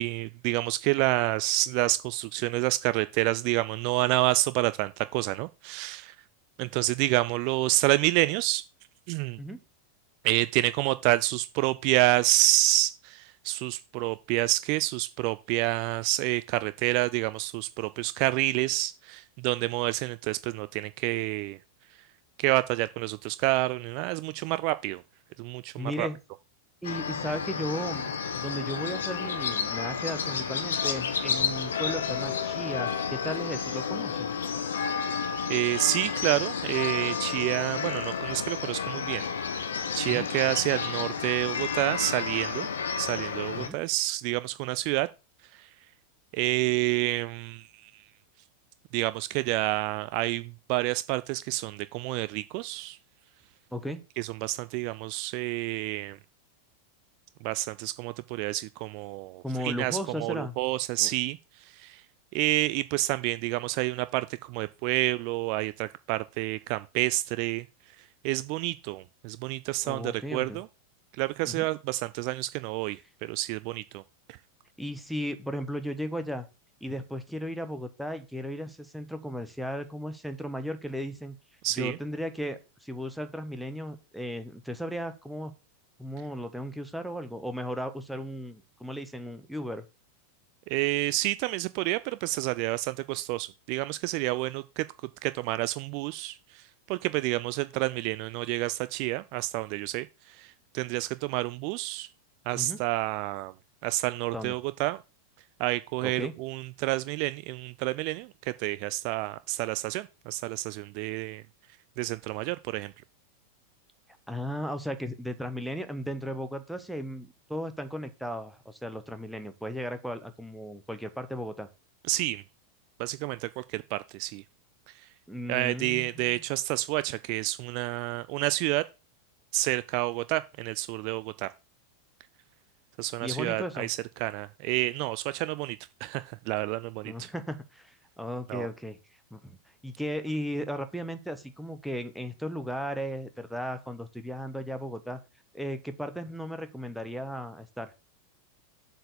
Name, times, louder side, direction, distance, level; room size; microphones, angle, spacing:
voice 1, 0.0-6.1 6.6-8.6 9.1-9.4 10.2-21.6 22.4-25.0 25.4-26.1 35.5-39.3 39.9-42.7 43.0-45.1 45.6-45.7 46.3-48.0 48.9-53.0 54.2-56.2 57.4-61.4 61.7-62.0 62.3-67.6 68.2-70.7 71.2-74.0 81.6-82.0 90.7-94.8 95.2-96.6 96.9-100.1 100.4-102.1 102.5-103.5 103.8-105.0 105.6-108.3 108.6-111.4 112.0-112.9 122.1-122.4 123.0-124.4 125.5-128.8 129.5-131.5 133.0-137.3 138.5-138.7, right 18 dB, 45° right, 0.4 m, -28 dB
voice 2, 25.8-26.2 26.8-34.3 40.0-40.3 43.5-43.8 53.7-54.0 59.4-60.6 61.0-61.1 69.8-70.6 71.4-71.7 74.8-76.5 76.8-81.4 81.8-85.5 86.0-89.8 102.5-102.8 104.3-104.6 106.0-106.3 114.3-121.7 125.3-126.3 133.2-133.9 137.0-139.0 139.3-139.6 139.8-145.2 145.5-147.9, equal, ahead, 1.2 m, -36 dB
sound 1, 26.8-43.7, left 6 dB, 65° left, 1.1 m, -31 dB
7.6 x 4.3 x 7.0 m
figure-of-eight pair, 90°, 0 cm